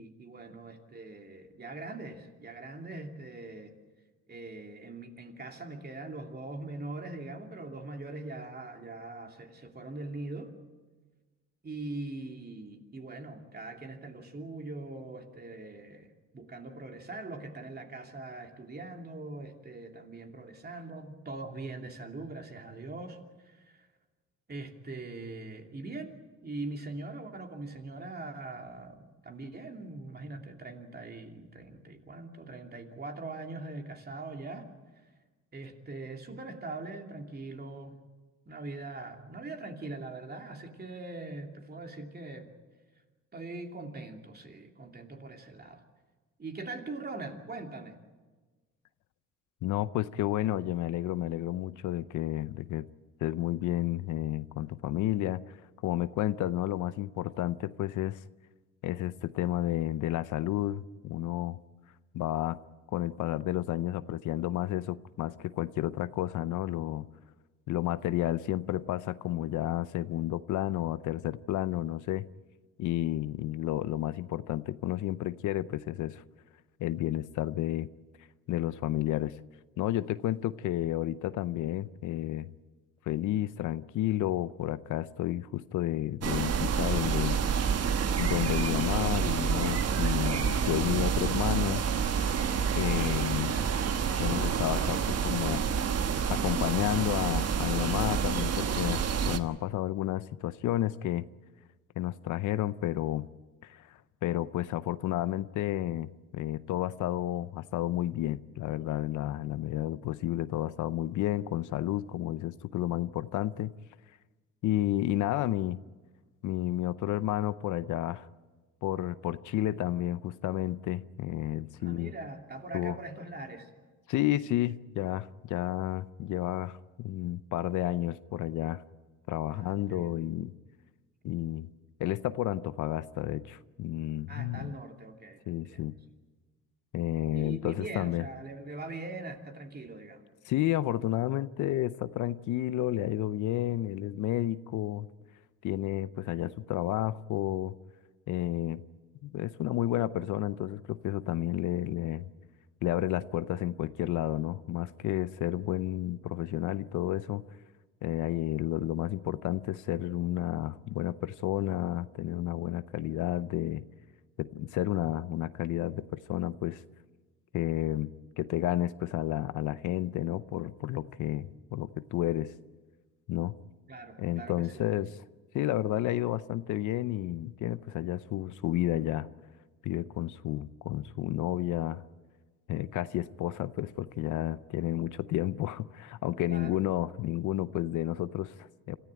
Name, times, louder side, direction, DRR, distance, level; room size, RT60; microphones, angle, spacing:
voice 1, 0.0-3.7 4.3-10.6 11.6-23.2 23.4-23.9 24.5-34.7 35.5-38.0 38.5-42.5 43.3-45.8 46.4-48.0 121.8-123.7 129.5-130.1 134.3-135.9 137.3-140.2 173.9-175.1 186.5-186.8, right 2 dB, 30° right, 3 dB, 2.8 m, -42 dB
voice 2, 49.6-52.9 53.2-55.4 55.8-58.2 58.8-61.6 62.1-62.6 62.9-67.1 67.7-72.3 72.8-76.2 76.8-77.9 78.5-79.3 79.8-82.5 83.1-87.4 88.2-91.8 92.7-93.6 94.2-95.6 96.3-101.3 102.0-103.3 103.6-103.8 104.2-113.7 114.6-115.8 116.4-118.3 118.8-122.1 122.7-123.0 124.1-128.8 129.3-130.5 131.2-131.7 132.0-134.8 135.5-135.9 136.9-138.2 140.5-145.1 145.6-147.7 148.3-148.8 149.2-152.3 152.8-157.4 158.0-163.8 164.4-166.8 167.5-172.5 173.3-173.5 174.2-175.1 175.5-179.3 179.8-182.0 182.7-189.0, left 14 dB, 80° left, 16 dB, 0.7 m, -31 dB
sound 1, 86.2-99.4, right 7 dB, 55° right, 1.3 m, -28 dB
26.5 x 14.5 x 8.9 m, 1.3 s
cardioid pair, 90°, 30 cm